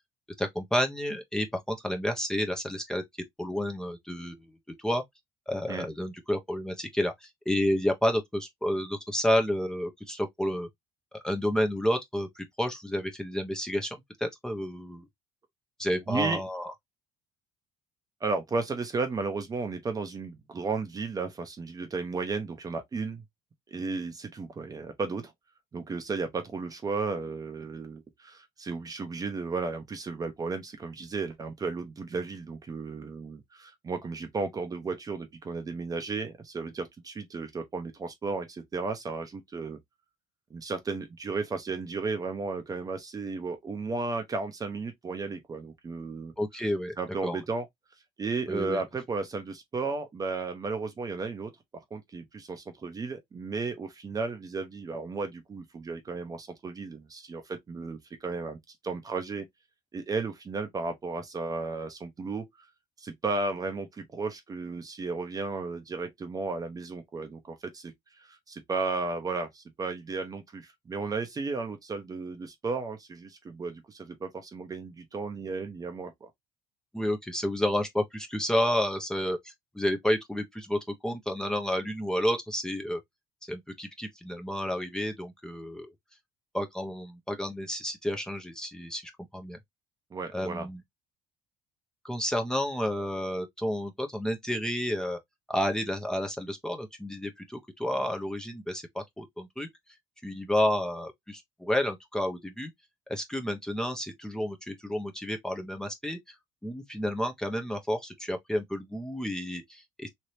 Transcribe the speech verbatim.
de ta compagne et par contre à l'inverse, c'est la salle d'escalade qui est trop loin, heu, de de toi, heu, Mmh. donc du coup la problématique est là et il y a pas d'autres spo d'autres salles, heu, que ce soit pour le un domaine ou l'autre, heu, plus proche, vous avez fait des investigations peut-être, heu? Vous avez pas Oui, alors pour la salle d'escalade, malheureusement, on n'est pas dans une grande ville, là, enfin, c'est une ville de taille moyenne, donc il y en a une et c'est tout, quoi. Il y en a pas d'autres. Donc heu, ça, il y a pas trop le choix, heu, c'est obli je suis obligé de voilà, en plus, heu, bah, le problème, c'est comme je disais, elle est un peu à l'autre bout de la ville, donc heu, moi, comme j'ai pas encore de voiture depuis qu'on a déménagé, ça veut dire tout de suite, heu, je dois prendre les transports et cetera. Ça rajoute, heu, une certaine durée, enfin, c'est une durée vraiment, heu, quand même assez au au moins quarante-cinq minutes pour y aller, quoi, donc heu OK, ouais, c'est un peu d'accord, ouais. embêtant et Oui, heu, oui. après pour la salle de sport, bah, malheureusement, il y en a une autre, par contre, qui est plus en centre-ville, mais au final, vis-à-vis alors moi, du coup, il faut que j'aille quand même en centre-ville, ce qui, en fait, me fait quand même un petit temps de trajet et elle, au final, par rapport à sa son boulot, c'est pas vraiment plus proche que si elle revient, heu, directement à la maison, quoi. Donc en fait, c'est c'est pas voilà, c'est pas idéal non plus. Mais on a essayé, hein, l'autre salle de de sport, hein, c'est juste que, bah, du coup, ça faisait pas forcément gagner du temps ni à elle ni à moi, quoi. Oui, OK, ça vous arrange pas plus que ça, heu, ça vous allez pas y trouver plus votre compte en allant à l'une ou à l'autre, c'est, heu, c'est un peu kiff kiff finalement à l'arrivée donc heu, pas grand pas grande nécessité à changer si si je comprends bien. Ouais, voilà. Hem, concernant, heu, ton toi ton intérêt, heu, à aller la à la salle de sport, donc tu me disais plutôt que toi à l'origine, bah, c'est pas trop ton truc, tu y vas, heu, plus pour elle, en tout cas au début. Est-ce que maintenant c'est toujours tu es toujours motivé par le même aspect? Ou finalement quand même à force tu as pris un peu le goût et et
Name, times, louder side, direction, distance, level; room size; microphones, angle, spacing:
voice 1, 0.4-3.0 3.4-5.0 5.5-10.7 11.2-15.1 15.8-16.7 46.4-46.9 47.2-47.4 48.5-48.8 76.9-83.0 83.4-85.9 86.5-89.6 90.3-90.8 92.0-95.2 95.5-99.7 100.2-102.7 103.1-106.3 106.6-110.1, equal, 5° left, 0.8 m, -30 dB
voice 2, 16.1-16.4 18.2-23.2 23.7-25.3 25.7-39.8 40.5-46.3 47.0-47.7 48.2-51.5 51.9-58.6 58.8-59.5 59.9-62.7 63.0-76.3 90.1-90.7, right 4 dB, 30° right, 0.9 m, -34 dB
3.2 x 2.8 x 2.7 m
cardioid pair, 110°, 13 cm